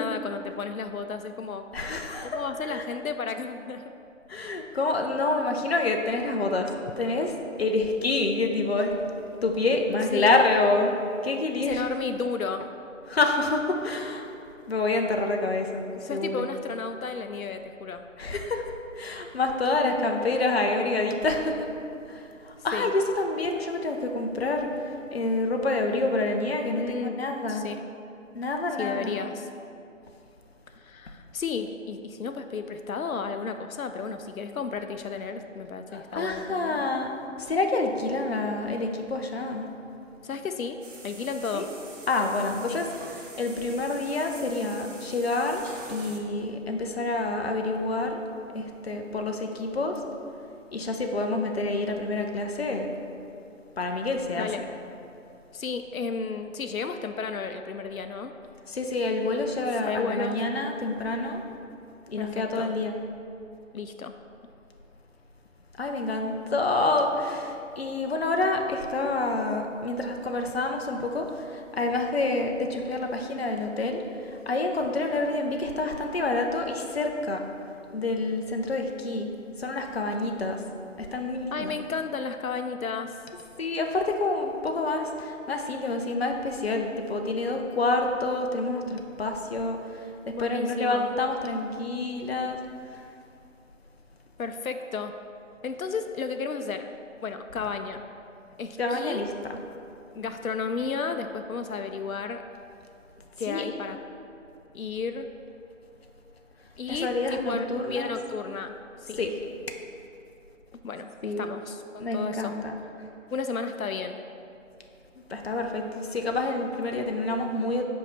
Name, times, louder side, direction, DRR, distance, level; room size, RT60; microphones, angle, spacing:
voice 1, 0.0-1.6 2.2-3.8 10.1-10.3 11.7-12.7 15.9-18.1 19.8-19.9 22.7-22.9 26.7-27.2 27.5-27.8 28.8-29.5 30.7-36.9 40.2-40.8 41.0-41.7 42.7-42.8 54.4-54.7 55.5-58.3 59.8-60.4 62.2-62.7 63.7-64.1 81.5-83.2 90.3-91.1 94.4-95.1 95.6-96.9 97.2-98.0 98.6-99.2 100.1-102.4 103.4-104.0 104.7-105.3 106.8-108.7 109.0-109.2 110.8-112.5 113.3-114.2, left 5 dB, 90° left, 7 dB, 0.5 m, -33 dB
voice 2, 1.7-2.4 2.6-2.8 4.3-7.3 7.6-9.1 9.4-11.0 11.2-11.9 13.1-14.3 14.7-16.5 18.2-18.6 19.0-21.7 22.1-27.7 28.3-29.2 35.9-37.1 37.4-39.7 41.5-41.7 42.1-42.9 43.2-48.2 48.5-50.0 50.7-52.9 53.8-54.5 58.7-61.4 62.1-63.0 65.8-77.4 77.9-79.3 79.6-80.6 81.0-81.8 83.6-90.1 90.4-92.6 92.9-93.0 98.8-99.3 103.5-103.6 106.9-108.1 109.2-109.3 111.2-111.5 112.0-113.1 115.3-117.9, left 2 dB, 50° left, 4 dB, 0.6 m, -27 dB
sound 1, 40.8-46.2, right 3 dB, 65° right, 1.0 m, -45 dB
5.3 x 4.5 x 5.4 m, 2.6 s
figure-of-eight pair, 155°, 40 cm